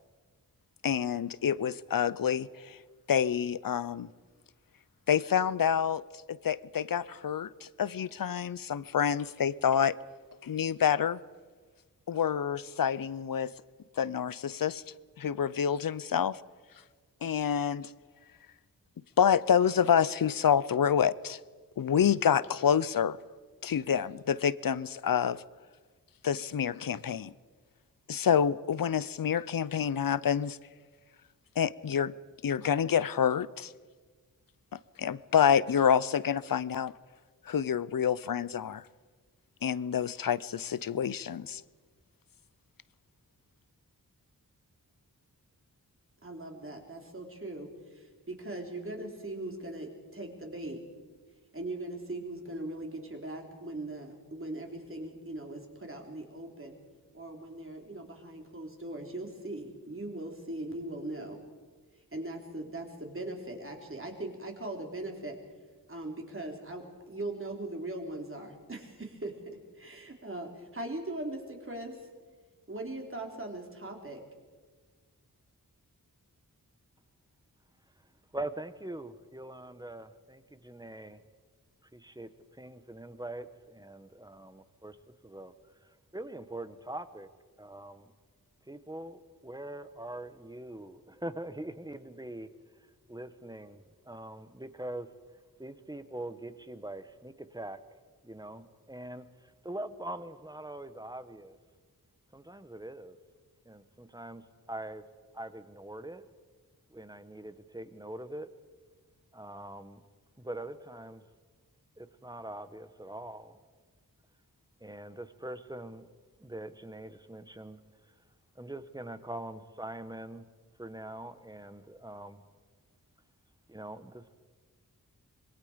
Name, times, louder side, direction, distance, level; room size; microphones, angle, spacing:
voice 1, 0.8-2.8 3.1-4.1 5.1-6.0 6.3-9.9 10.4-11.2 12.1-13.5 14.0-14.8 15.2-16.4 17.2-17.9 19.2-21.4 21.8-23.2 23.6-25.4 26.2-27.3 28.1-30.6 31.6-32.1 32.4-33.7 34.7-36.9 37.5-38.8 39.6-41.6, left 8 dB, 65° left, 0.7 m, -27 dB
voice 2, 46.2-50.8 51.5-56.8 57.1-61.4 62.1-65.4 65.9-69.3 69.8-72.0 72.7-74.2, right 2 dB, 35° right, 3.8 m, -40 dB
voice 3, 78.3-81.2 81.9-82.3 82.6-85.0 85.2-85.5 85.8-87.3 87.6-88.1 88.7-92.5 92.8-95.1 95.6-97.8 98.2-101.6 102.3-103.2 103.6-105.0 105.3-106.2 106.9-108.5 109.3-110.0 110.4-111.2 112.0-113.6 114.8-116.1 116.4-117.8 118.5-120.5 120.8-122.4 123.7-124.4, right 1 dB, 10° right, 1.2 m, -43 dB
25.5 x 22.0 x 5.2 m
wide cardioid pair, 80°, 36 cm